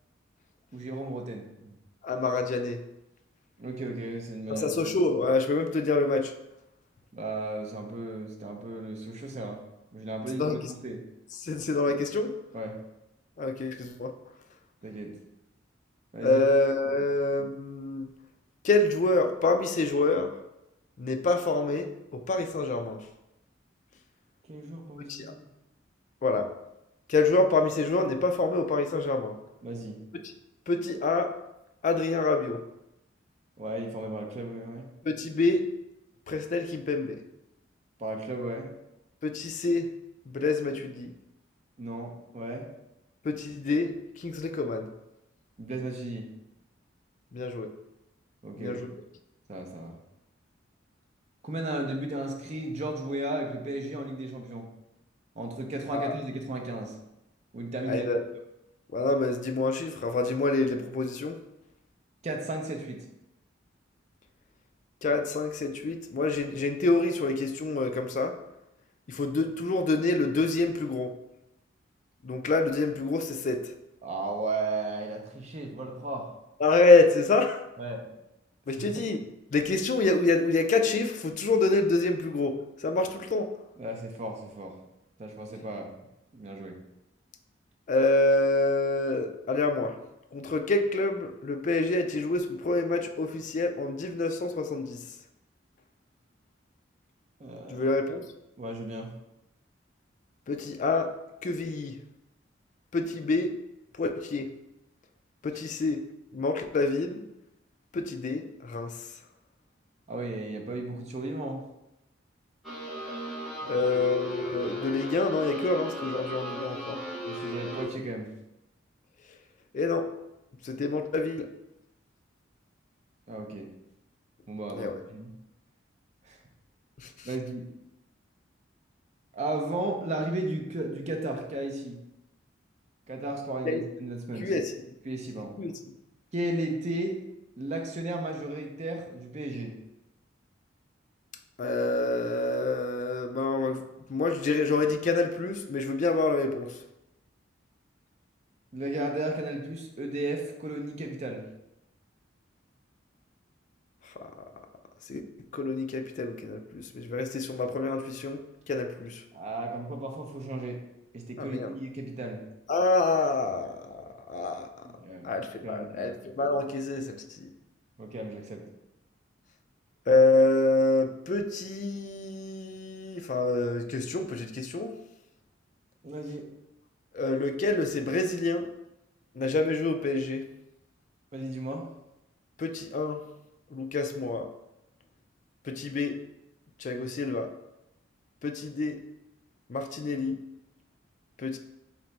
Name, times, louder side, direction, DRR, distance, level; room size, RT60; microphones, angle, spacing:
voice 1, 0.7-1.8 3.6-4.7 7.1-9.6 9.9-11.0 11.5-11.6 12.5-12.8 14.8-15.1 16.1-16.4 24.5-25.4 29.6-30.0 33.6-34.9 38.0-38.7 41.8-42.7 45.6-46.3 48.4-48.8 49.5-50.0 51.4-54.7 55.4-56.9 57.5-58.1 62.2-63.0 74.0-76.3 77.8-78.0 78.8-78.9 83.8-84.7 85.2-85.9 86.3-86.8 97.4-97.9 98.6-99.1 105.5-105.6 110.1-111.6 113.6-114.0 117.3-118.3 123.3-123.7 124.5-125.3 126.2-126.4 127.2-127.7 129.3-132.0 133.1-134.5 135.0-135.5 136.3-137.2 137.6-139.7 148.7-151.4 159.3-160.8 161.1-162.4 164.8-165.3 165.6-166.2 168.0-168.6 176.0-176.4 181.3-181.9, right 2 dB, 35° right, 1 dB, 0.6 m, -35 dB
voice 2, 2.0-2.8 4.5-6.3 10.4-10.7 11.4-12.3 13.4-14.1 16.2-18.1 18.6-20.4 21.0-23.0 25.1-25.3 26.2-26.5 27.1-29.3 30.7-31.3 31.8-32.6 35.0-35.7 36.3-37.2 39.2-39.9 40.3-41.1 43.2-44.9 47.3-47.7 48.6-48.9 55.9-56.1 57.9-58.2 58.9-61.4 65.0-68.4 69.1-71.1 72.2-73.7 76.6-77.6 78.7-79.2 79.5-83.5 87.9-90.0 90.3-95.0 97.7-98.2 100.5-101.1 101.4-102.0 102.9-103.5 104.0-104.5 105.4-106.0 106.3-107.2 107.9-109.0 113.7-117.0 119.7-120.1 120.6-121.5 124.7-125.0 127.0-127.3 133.6-133.8 134.4-134.7 135.6-135.7 141.6-143.8 144.1-146.8 154.0-154.3 155.1-155.2 155.5-159.2 161.4-161.7 162.7-164.7 165.2-167.5 170.1-174.9 177.1-178.7 179.3-180.5 182.6-183.2 183.7-184.5 185.6-186.2 186.8-187.5 188.4-189.0 189.7-190.4 191.4-191.6, left 3 dB, 40° left, 6 dB, 0.3 m, -27 dB
sound 1, 112.6-117.8, equal, ahead, 0.9 m, -36 dB
3.3 x 2.9 x 4.1 m, 0.89 s
head